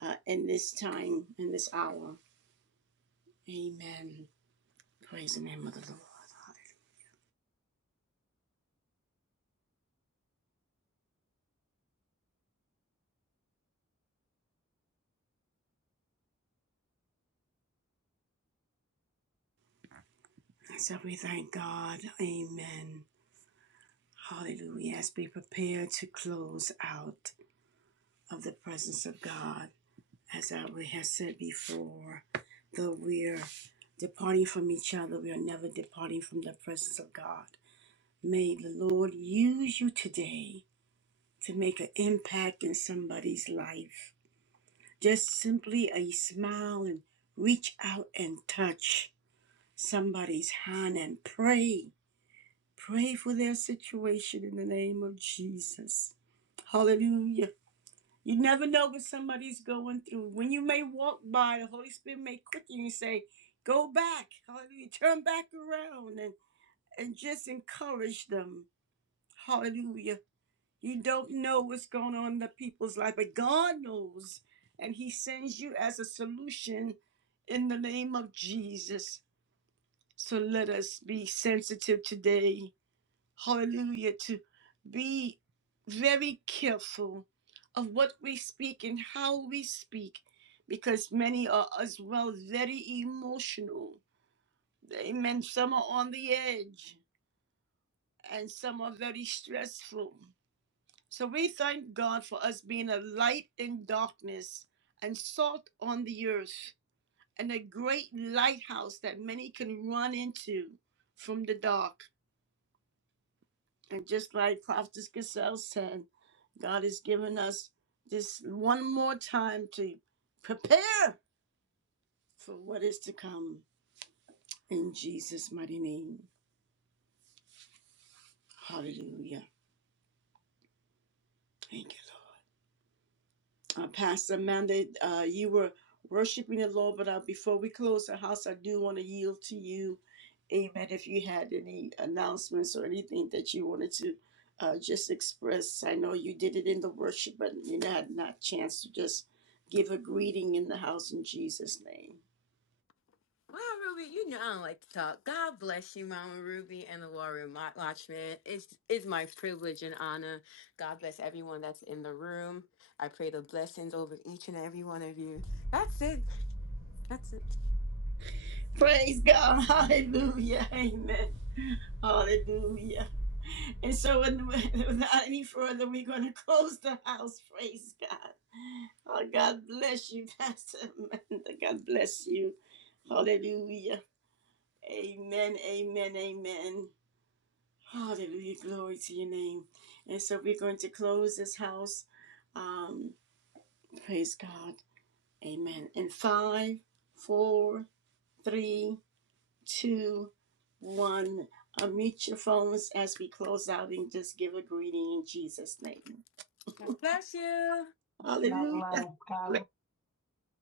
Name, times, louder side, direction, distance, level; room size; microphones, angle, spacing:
voice 1, 0.0-2.2 3.5-4.3 5.1-6.5 19.9-20.0 20.6-23.0 24.2-27.1 28.3-29.7 30.3-33.7 34.0-37.5 38.2-40.6 41.4-44.1 45.0-47.0 47.4-49.1 49.8-51.9 52.8-56.0 56.7-57.5 58.3-63.2 63.7-66.3 67.0-68.6 69.4-70.2 70.8-74.4 74.8-76.9 77.5-79.2 80.2-82.7 83.4-84.4 84.8-85.3 85.9-87.2 87.7-90.1 90.7-94.0 94.9-96.9 98.2-100.1 101.1-104.6 105.0-106.7 107.4-110.8 111.2-111.9 113.9-116.0 116.6-117.7 118.1-120.0 120.4-121.2 122.5-123.6 124.7-126.2 128.6-129.5 131.7-132.4 133.7-135.7 136.1-144.2 144.6-149.2 149.7-152.2 168.2-173.1 173.4-184.0 184.8-186.9 187.9-193.1 193.9-194.7 195.4-196.8 197.2-197.9 198.4-199.0 199.7-200.3 200.8-201.5 201.7-206.2 206.8-207.0 208.2-209.0 209.5-209.6, right 6 dB, 50° right, 0.4 m, -33 dB
voice 2, 153.5-162.7 163.0-165.4 165.7-166.4 167.1-167.4 206.8-207.9, left 7 dB, 60° left, 0.3 m, -37 dB
sound 1, 165.4-175.0, equal, 40° left, 1.0 m, -37 dB
voice 3, 208.4-209.6, right 1 dB, 5° left, 0.6 m, -39 dB
3.5 x 2.0 x 2.9 m
head